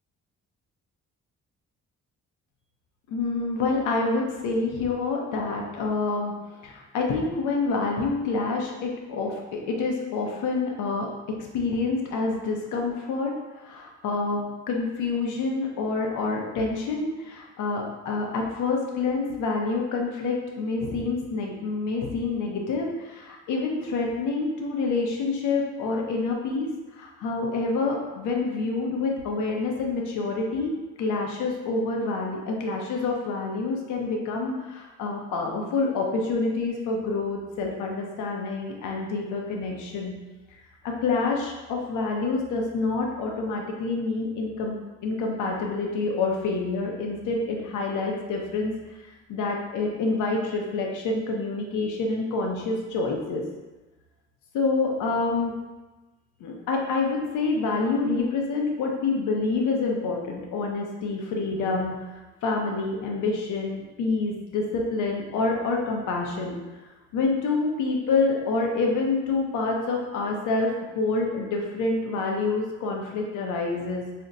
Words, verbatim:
Mm, well, I would say here that um, I think when value clash, it of it is often uh, experienced as discomfort, uh, confusion, or or tension. Uh, uh, at first glance, value conflict may seems neg- may seem negative, even threatening to relationship or inner peace. However, when viewed with awareness and maturity, clashes over value uh, clashes of values can become uh, powerful opportunities for growth, self understanding, and deeper connection. A clash of values does not automatically mean incom- incompatibility or failure. Instead, it highlights difference that uh, invite reflection, communication, and conscious choices. So, um, I, I would say value represent what we believe is important: honesty, freedom, family, ambition, peace, discipline, or, or compassion. When two people or even two parts of ourselves hold different values, conflict arises.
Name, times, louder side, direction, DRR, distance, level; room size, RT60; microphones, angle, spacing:
voice 1, 3.1-6.3 6.6-11.1 11.5-14.4 14.7-40.1 40.8-48.7 49.3-53.4 54.5-55.5 56.4-62.0 62.4-66.6 67.1-74.0, left 3 dB, 80° left, 0 dB, 0.6 m, -27 dB
2.5 x 2.1 x 3.9 m, 1.1 s
cardioid pair, 90°, 30 cm